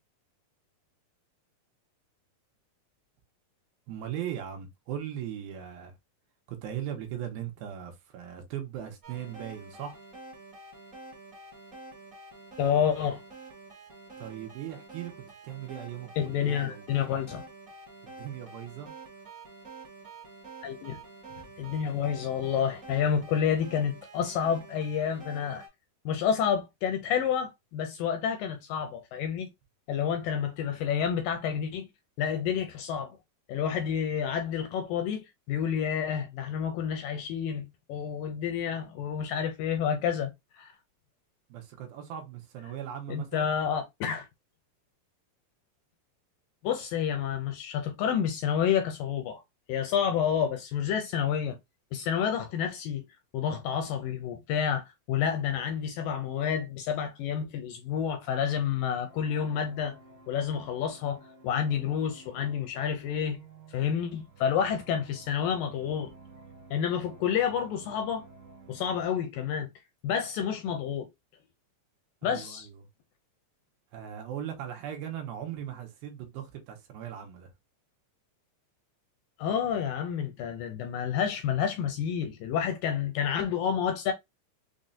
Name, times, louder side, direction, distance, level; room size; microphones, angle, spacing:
voice 1, 3.9-5.9 6.5-10.0 14.2-15.1 15.4-16.9 18.0-18.9 41.5-43.5 72.2-72.9 73.9-77.5, right 10 dB, 85° right, 2.4 m, -39 dB
sound 1, 9.0-25.7, right 3 dB, 45° right, 1.0 m, -48 dB
voice 2, 12.6-13.2 16.2-17.4 20.6-21.0 21.6-25.6 26.1-29.5 29.9-31.9 32.2-33.1 33.5-40.3 40.6-40.7 43.1-44.3 46.6-49.4 49.7-51.6 51.9-53.0 53.3-60.0 60.3-63.4 63.7-66.1 66.7-68.2 68.7-69.7 70.0-71.1 72.2-72.7 79.4-84.1, left 8 dB, 85° left, 2.0 m, -29 dB
sound 2, 57.9-69.1, right 3 dB, 65° right, 2.5 m, -53 dB
6.1 x 2.1 x 2.5 m
omnidirectional pair, 4.3 m